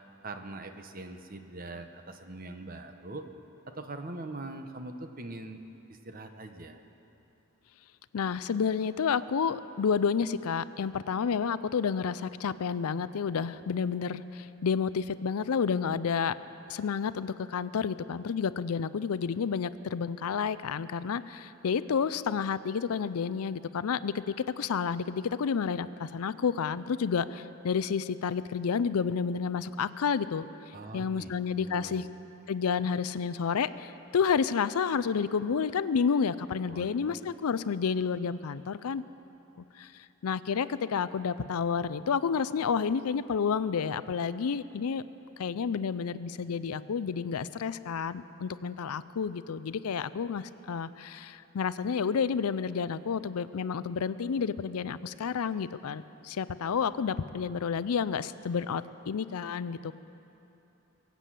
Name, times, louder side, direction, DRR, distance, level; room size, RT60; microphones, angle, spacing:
voice 1, 0.2-3.3 3.7-5.6 5.9-6.8 30.7-32.1 36.7-37.2, right 2 dB, 40° right, 7 dB, 0.9 m, -42 dB
voice 2, 8.1-16.3 16.7-30.5 30.9-32.1 32.5-39.0 39.8-39.9 40.2-45.0 45.4-59.9, left 6 dB, 85° left, 15 dB, 0.5 m, -30 dB
22.5 x 8.4 x 7.6 m, 2.9 s
head